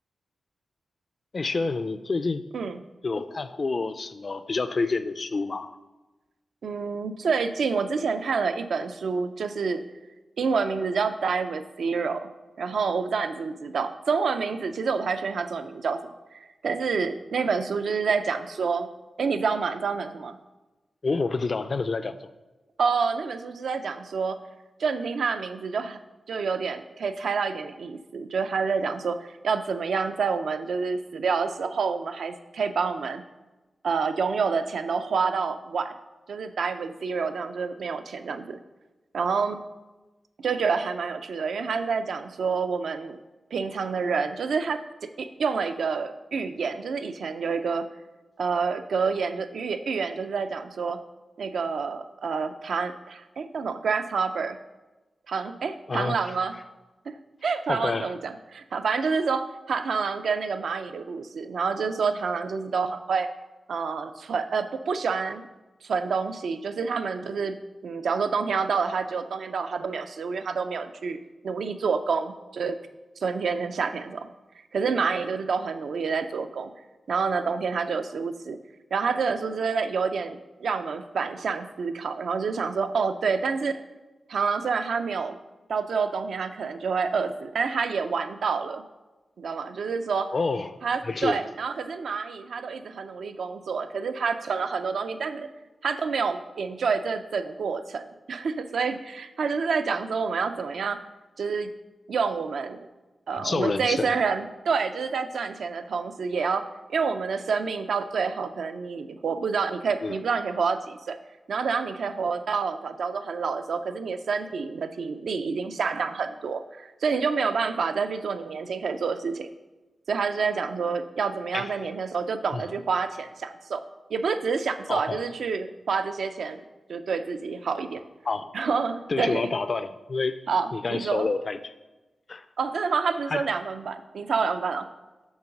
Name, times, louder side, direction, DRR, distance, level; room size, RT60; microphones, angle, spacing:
voice 1, 1.3-2.4 3.0-5.8 21.0-22.3 55.9-56.2 57.7-58.1 90.3-90.7 91.0-91.4 103.3-104.1 110.0-110.2 121.5-121.7 122.5-122.6 124.9-125.2 128.3-128.5 129.1-130.4 130.7-131.7 132.3-132.4 133.3-133.4, left 3 dB, 45° left, 11 dB, 0.3 m, -28 dB
voice 2, 6.6-9.8 10.4-12.3 12.6-18.9 19.2-20.4 22.8-24.4 24.8-26.0 26.3-33.2 33.8-35.9 36.3-38.6 39.1-39.6 40.4-43.2 43.5-47.9 48.4-51.0 51.4-54.6 55.3-56.6 57.1-63.3 63.7-65.4 65.8-71.2 71.4-72.8 73.2-74.3 74.7-76.7 77.1-78.6 78.9-83.8 84.3-85.4 85.7-88.8 89.4-90.3 90.8-95.5 95.8-101.0 101.4-101.7 102.1-102.9 103.3-111.2 111.5-119.5 120.1-123.8 124.1-126.6 126.9-128.0 128.5-129.4 130.5-131.3 132.6-134.9, right 5 dB, 85° right, 9 dB, 0.5 m, -28 dB
7.2 x 3.9 x 6.4 m, 1.1 s
wide cardioid pair, 110°, 0 cm